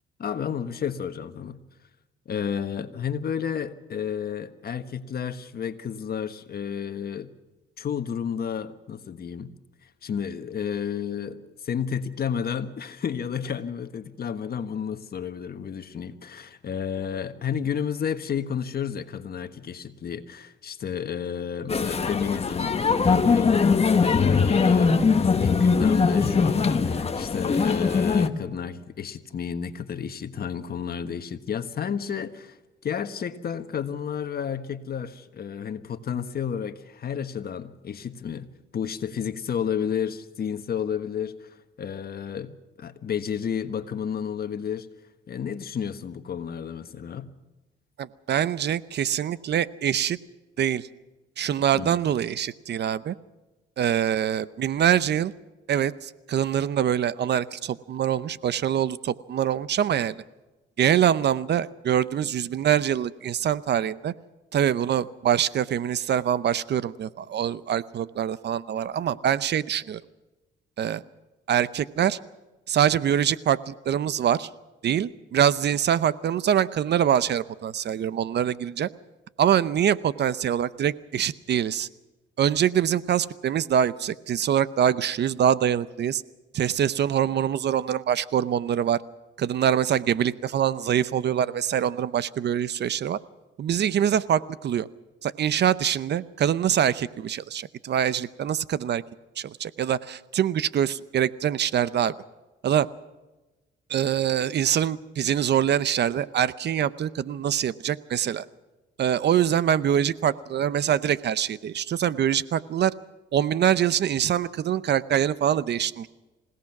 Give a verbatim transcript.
Abi Anıl bir şey soracağım sana. Ee, hani böyle e, erkekler ve kızlar e, çoğu durumda nasıl diyeyim? Şimdi e, seni tetiklemeden ya da kendime tetiklenmeden bunu nasıl sorabilirim bir düşüneyim. Ee, hani günümüzde hep şeyi konuşuyoruz ya kadın erkek eşitliği. İşte e, mesela feminizm, e, bilmem ne şu bu. İşte eee, kadın erkek eşit mi? Ne kadar eşit? Hangi konularda eşit? Ya sence gerçekten kadınlar ve erkekler eee, hani potansiyel olarak her açıdan eşit mi? Bu işte fiziksel olabilir, zihinsel olabilir, eee, beceri bakımından olabilir. Ya ne düşünüyorsun bu konularda mesela? Ya bence kesinlikle eşit değil. Hı Şunlardan dolayı eşit değil abi. Ee, binlerce yıl evet kadınların da böyle anaerkil toplumlar olmuş, başarılı olduğu toplumlar olmuş ama yani genel anlamda gördüğümüz yüz binlerce yıllık insan tarihinde tabii bunu başka feministler falan başka yorumluyor falan. O arkeologlarda falan da var ama ben şey düşünüyorum. Ee, erkekler sadece biyolojik farklılıklarımız var değil. Biraz zihinsel farklılıklarımız var. Ben kadınlara bazı şeylere potansiyel görüyorum. Onlara da gireceğim. Ama niye potansiyel olarak direkt eşit değiliz? Öncelikle bizim kas kütlemiz daha yüksek. Fiziksel olarak daha güçlüyüz, daha dayanıklıyız. Testosteron hormonumuz var, onların başka hormonları var. Kadınlar mesela gebelikte falan zayıf oluyorlar vesaire. Onların başka biyolojik süreçleri var. Bu bizi ikimiz de farklı kılıyor. Mesela inşaat işinde kadın nasıl erkek gibi çalışacak? İtfaiyecilikte nasıl kadın erkek gibi çalışacak? Ya da tüm güç gös- gerektiren işlerde abi. Ya da eee, insanın fiziğini zorlayan işlerde erkeğin yaptığını kadın nasıl yapacak mesela? Eee, o yüzden ben biyolojik farklılıklar mesela direkt her şeyi değiştiriyor. Sen biyolojik farklılıklar on binlerce yıl içinde insan ve kadının karakterlerini falan da değiştirir.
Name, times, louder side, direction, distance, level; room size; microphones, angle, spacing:
voice 1, 0.2-1.6 2.2-7.3 7.8-9.5 9.8-32.6 32.8-38.5 38.7-44.9 45.3-47.3 51.7-52.0, left 7 dB, 50° left, 1.5 m, -31 dB
sound 1, 21.7-28.3, left 5 dB, 30° left, 1.4 m, -21 dB
voice 2, 48.0-50.2 50.6-50.8 51.4-53.2 53.8-55.3 55.7-60.1 60.8-64.1 64.5-70.0 70.8-71.0 71.5-72.2 72.7-74.5 74.8-78.9 79.4-81.9 82.4-86.2 86.5-89.0 89.4-93.2 93.6-94.9 95.2-99.0 99.4-102.1 102.6-102.9 103.9-108.4 109.0-112.9 113.3-116.1, right 9 dB, 60° right, 0.8 m, -24 dB
27.0 x 17.0 x 6.0 m
cardioid pair, 90°, 20 cm